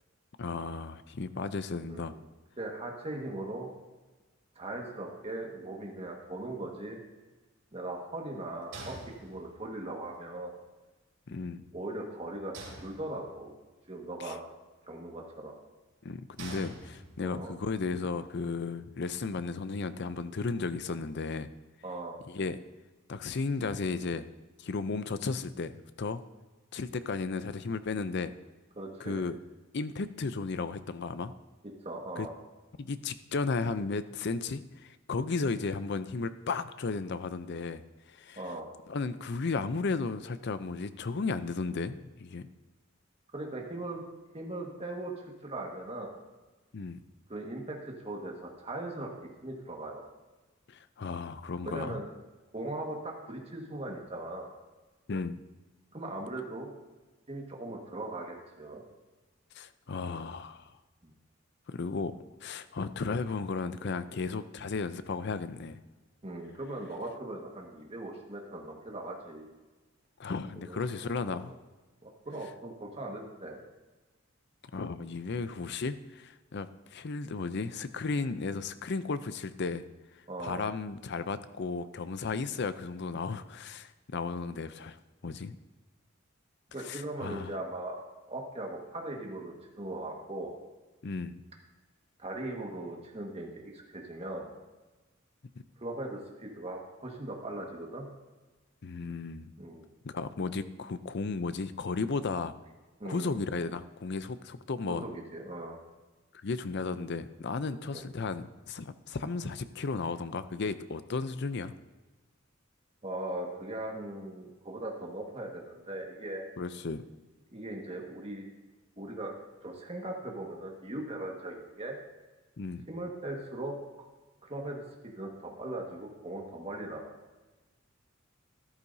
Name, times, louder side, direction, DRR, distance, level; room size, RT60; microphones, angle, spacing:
voice 1, 0.4-2.2 11.3-11.7 14.2-14.3 16.0-21.5 22.3-22.6 23.1-24.3 24.6-26.2 26.7-28.3 29.0-29.4 29.7-31.3 32.2-32.3 32.8-37.8 38.1-38.4 38.9-42.5 46.7-47.0 50.7-52.0 55.1-55.4 59.5-60.7 61.7-62.1 62.4-65.8 70.2-71.5 74.7-79.8 80.4-85.0 85.2-85.6 86.8-87.5 91.0-91.4 98.8-99.5 100.0-102.6 103.0-105.0 106.4-111.7 116.6-117.0 122.6-122.9, left 4 dB, 55° left, 13 dB, 0.5 m, -34 dB
voice 2, 1.9-2.2 2.6-3.7 4.5-7.0 7.7-8.9 9.2-10.6 11.7-13.5 13.9-14.4 14.8-15.5 17.2-17.5 21.8-22.1 28.7-29.2 31.8-32.3 38.3-38.7 43.3-44.0 44.3-46.1 47.3-49.1 49.4-50.0 51.6-52.1 52.5-54.5 55.9-56.7 57.3-58.8 61.0-61.1 66.2-69.5 70.6-70.8 71.3-71.4 72.0-73.6 80.3-80.6 86.7-90.5 92.2-94.5 95.8-98.1 99.6-99.8 103.0-103.3 104.9-105.8 107.9-108.0 113.0-116.4 117.5-118.5 119.0-119.3 119.6-122.0 122.9-124.1 124.4-127.1, right 1 dB, 30° right, 0 dB, 1.6 m, -39 dB
sound 1, 8.7-9.8 12.5-13.6 16.4-17.5, right 2 dB, 85° right, 2.7 m, -46 dB
13.0 x 11.5 x 2.7 m, 1.2 s
head